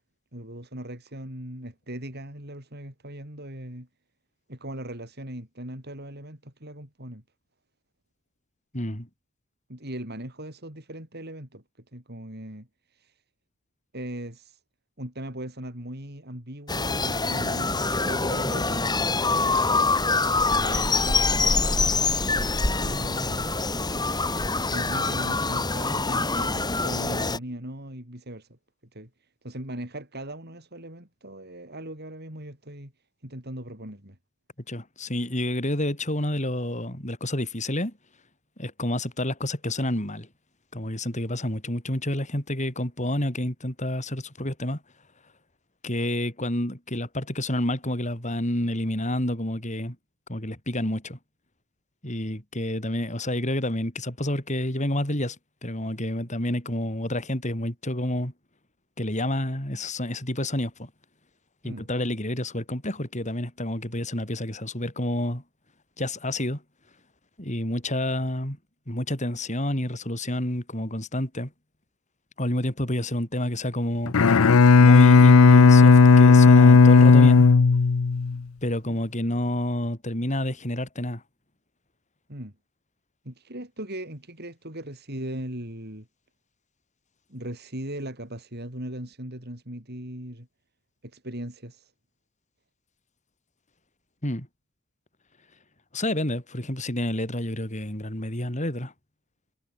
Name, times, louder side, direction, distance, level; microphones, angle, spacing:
voice 1, 0.3-3.9 4.5-7.2 9.7-11.6 11.9-13.1 13.9-14.6 15.0-19.9 20.4-23.5 24.7-28.6 28.9-29.1 29.4-32.9 33.2-34.2 61.6-61.9 82.3-82.5 83.2-86.1 87.3-90.5 91.0-91.9, right 1 dB, 50° right, 7.0 m, -39 dB
voice 2, 8.7-9.1 34.7-37.9 38.6-40.3 40.7-44.8 45.8-50.0 50.3-51.2 52.0-55.4 55.6-58.3 59.0-60.9 61.6-65.4 66.0-66.6 67.4-68.6 68.9-71.5 72.4-74.1 74.8-77.5 78.6-81.2 94.2-94.5 95.9-98.9, left 1 dB, 35° left, 7.9 m, -29 dB
sound 1, 16.7-27.4, left 3 dB, 20° left, 4.4 m, -25 dB
Bowed string instrument, 74.1-78.4, left 4 dB, 80° left, 0.6 m, -14 dB
head